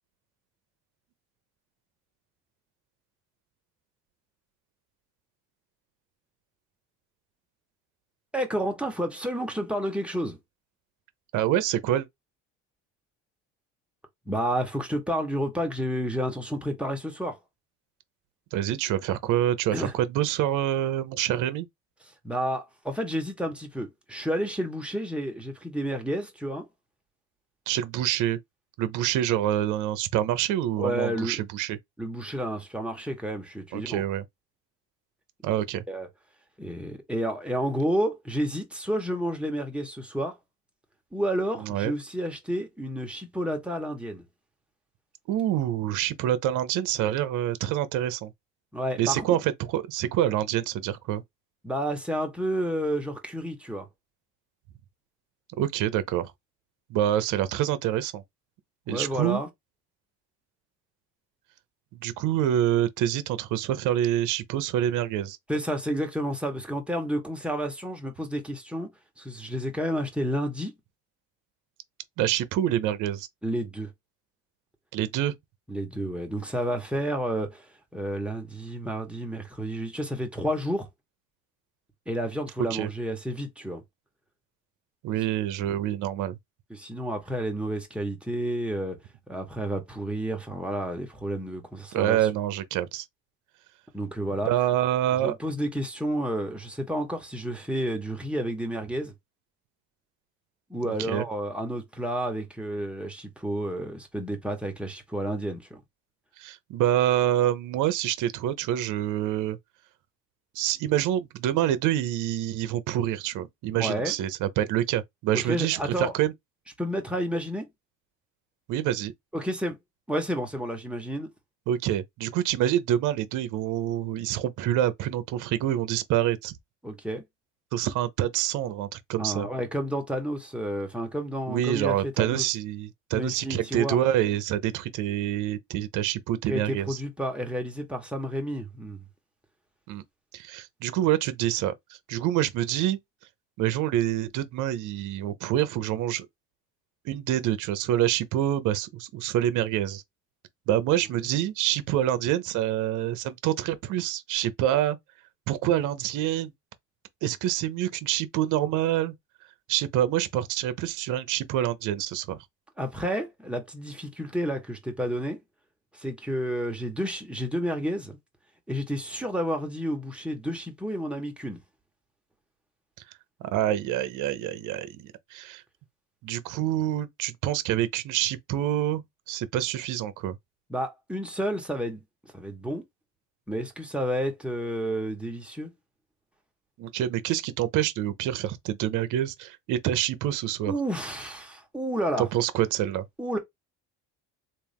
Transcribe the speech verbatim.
Eh Corentin, faut absolument que je te parle de quelque chose. Ah ouais, c'est quoi? Bah, faut que je te parle du repas que j'ai j'ai l'intention de préparer ce soir. Vas-y, tu vas faire quoi? Tu vas faire quoi de beau ce soir, euh, mon cher Rémi? Bah, en fait, j'hésite un petit peu. Je suis allé chez le boucher, j'ai j'ai pris des merguez, tu vois. Chez le boucher. Le boucher, genre euh, dans un supermarché ou vraiment Ouais, le, boucher-boucher? le boucher là, un supermarché quand même, je suis Ok, étudiant. ouais. Ah, ok. Euh, et, et, en et en gros, j'hésite, soit je mange les merguez ce soir, ou alors j'ai Ouais. aussi acheté une chipolata à l'indienne. Ouh, chipolata à l'indienne, ça a l'air euh, très intéressant. Ouais, Mais c'est par quoi en contre, fait? Pourquoi? C'est quoi à l'indienne, ça veut dire quoi? bah, c'est un peu euh, genre curry, tu vois. Ok, d'accord. Bah, ça a l'air très intéressant. Et Ouais, du coup, voilà. du coup, euh, t'hésites entre soit faire les chipots, soit les merguez. C'est ça, c'est exactement ça. Parce qu'en termes de conservation, je me pose des questions. Parce que je les ai quand même achetés lundi, La chipot ou les merguez? les deux. Les deux. Les deux, ouais. Donc ça va faire euh, euh, lundi, mardi, mercredi, jeudi. Tu vois, ça fait trois jours. Et la viande, faut la Ok. manger assez vite, tu vois. Parce Oui, je, oui, normal. que sinon, après, elle est de mauvaise qualité. Euh, après, elle va pourrir. Enfin, voilà, des problèmes de Ouais, conservation. non, je capte. Donc euh, voilà. Je me Bah, pose des questions. Euh, je sais pas encore si je fais euh, du riz avec des merguez. Ou ok. alors euh, un autre plat avec euh, la chipot, euh, ça peut être des pâtes avec la chipot à l'indienne, tu vois. Bah, moi, si j'étais toi, tu vois, je... si- imaginons que demain, les deux, ils, ils vont pourrir, tu vois. Imagine, Ouais. c'est, ça va pas être le cas. Bah, je Ok, me je- dis, je préfère quand attends, même... je peux me mettre à imaginer? Oui, vas-y. Ok, c'est ouais, c'est bon, c'est bon, là, j'imagine. Ok. Du coup, t'imagines, demain, les deux, ils vont... Ils seront plus là, plus dans ton frigo, ils vont disparaître. Ok. Ce sera un tas de cendres, un truc comme Ah, ça. ouais, comme dans Thanos, euh, enfin, comme dans Oui, comme il a genre, fait Thanos, Thanos il... dans Thanos, il claque Infinity des War, doigts et ça détruit tes, tes... ta chipot, qui tes a été merguez. produit par et réalisé par Sam Raimi. Hmm. Hmm. Du coup, voilà, tu te dis ça. Du coup, moi, je me dis, imaginons les deux demain, ils vont pourrir, faut que j'en mange une des deux, tu vois, soit la chipot, bah, so- ou soit les merguez. Bah, moi, je me dis, chipot à l'indienne, ça, ça me tenterait plus. Je sais pas, pourquoi à l'indienne? Est-ce que c'est mieux qu'une chipot normale? Je sais pas, moi, je partirais plus sur une chipot à l'indienne ce soir. Après, la petite difficulté là que je t'ai pas donnée, c'est que j'ai deux chi- j'ai deux merguez et j'étais sûr d'avoir dit au boucher deux chipots et m'en a mis qu'une. Aïe, aïe, aïe, aïe, aïe. Du coup, tu te penses qu'avec une chipot, c'est pas suffisant, quoi. Bah, une seule, ça va être, ça va être bon, mais est-ce que ça va être euh, délicieux? Ok, mais qu'est-ce qui t'empêche de, au pire, faire tes deux merguez et ta chipot ce soir? Ouf! Ouh là T'en là! penses quoi de celle-là? Ouh là.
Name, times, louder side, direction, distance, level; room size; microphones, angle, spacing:
voice 1, 8.3-10.4 14.3-17.4 19.7-19.9 22.2-26.7 30.8-31.4 32.0-34.0 35.9-36.1 36.6-40.4 41.1-44.2 48.7-49.2 51.6-53.9 58.9-59.5 65.5-68.9 69.2-70.7 73.4-73.9 75.7-80.9 82.1-83.8 86.7-89.0 89.3-92.3 93.9-94.5 95.2-99.1 100.7-105.8 113.7-114.1 115.3-116.1 116.8-117.7 119.3-119.8 120.1-121.3 126.8-127.2 129.2-132.4 133.1-134.0 136.5-139.0 162.8-165.4 165.9-168.2 168.7-171.6 180.7-182.0 182.3-182.8 183.5-185.7 190.6-192.3 193.2-193.4, equal, 5° right, 1.3 m, -30 dB
voice 2, 11.3-12.1 18.5-21.7 27.7-28.4 28.8-31.8 33.7-34.2 35.4-35.8 41.6-41.9 45.3-48.3 49.0-51.2 55.6-56.3 56.9-58.2 58.9-59.4 62.0-65.4 72.2-73.3 74.9-75.3 82.7-82.9 85.0-86.4 91.9-93.1 94.5-95.4 100.8-101.2 106.4-109.6 110.5-116.3 118.7-119.1 121.7-126.6 127.7-129.5 131.5-137.0 139.9-140.0 140.3-143.0 143.6-146.3 147.0-150.0 150.7-155.0 155.5-156.5 157.2-159.1 159.7-162.4 173.4-175.6 176.2-180.4 186.8-190.7 192.2-193.0, right 12 dB, 70° right, 0.8 m, -26 dB
3.4 x 2.6 x 3.5 m
cardioid pair, 105°, 32 cm